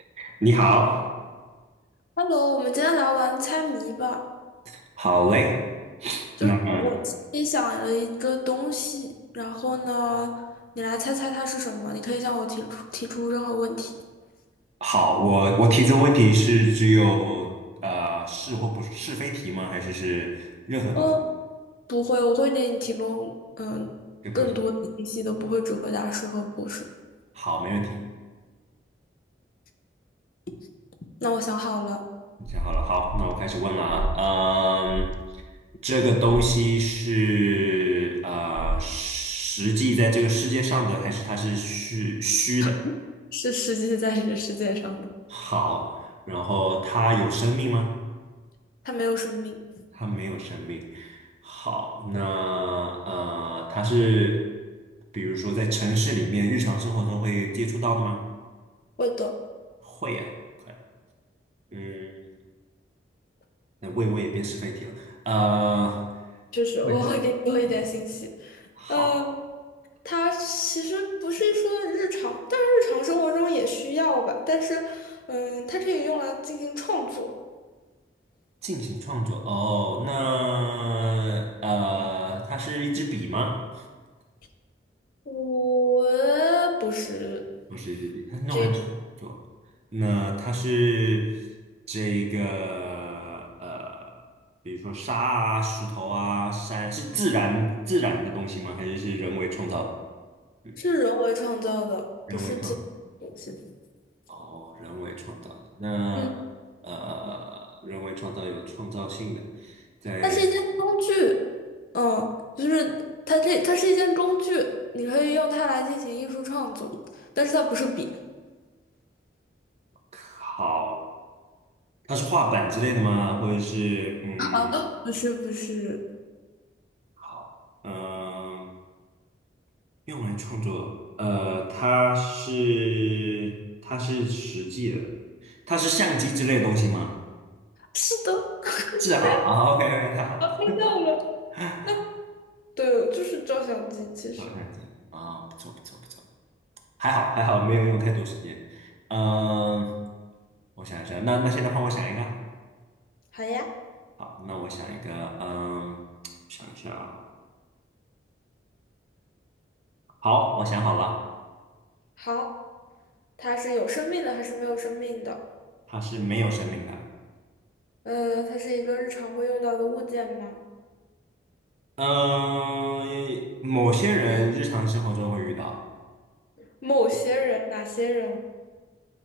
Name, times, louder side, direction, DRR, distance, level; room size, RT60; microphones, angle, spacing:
voice 1, 0.2-1.1 4.7-5.7 6.0-6.9 14.8-17.5 17.8-21.1 24.2-24.5 27.4-28.0 32.4-35.1 35.8-42.8 45.3-47.9 49.9-54.5 55.1-58.2 59.8-60.3 60.7-60.8 61.7-62.2 63.8-66.0 66.8-66.9 68.8-69.1 78.6-83.6 87.7-88.8 89.2-89.4 89.9-91.3 91.9-94.1 94.6-99.9 100.6-100.7 102.3-102.7 104.3-106.3 106.8-109.4 110.0-110.4 120.1-121.0 122.1-124.7 127.2-127.5 127.8-128.7 130.1-130.9 131.2-133.6 133.8-135.1 135.4-137.1 139.0-140.8 141.6-141.9 144.4-144.9 145.1-145.7 147.0-149.9 150.8-152.4 154.2-156.0 156.5-157.2 160.2-161.2 165.9-167.1 172.0-175.8, right 2 dB, 35° right, 3 dB, 0.6 m, -25 dB
voice 2, 2.2-4.2 6.4-10.4 10.8-13.9 20.9-21.2 21.9-23.9 24.3-26.9 31.2-32.0 42.6-42.7 43.3-45.1 48.8-49.6 59.0-59.4 66.5-68.6 68.9-69.4 70.0-77.4 85.3-87.4 88.5-88.9 100.8-102.7 103.2-103.6 106.1-106.3 110.2-111.4 111.9-112.3 112.6-113.0 113.3-118.1 124.4-126.0 137.9-139.4 140.4-141.2 141.8-142.0 142.8-144.6 153.3-153.7 162.2-162.5 163.4-165.4 168.0-170.6 176.6-178.4, left 1 dB, 50° left, 6 dB, 0.6 m, -26 dB
SF Battle, 32.5-33.3 33.9-34.3 34.9-35.1 36.2-36.5 38.6-38.9, right 2 dB, 75° right, 0.4 m, -28 dB
9.1 x 3.1 x 4.4 m, 1.4 s
head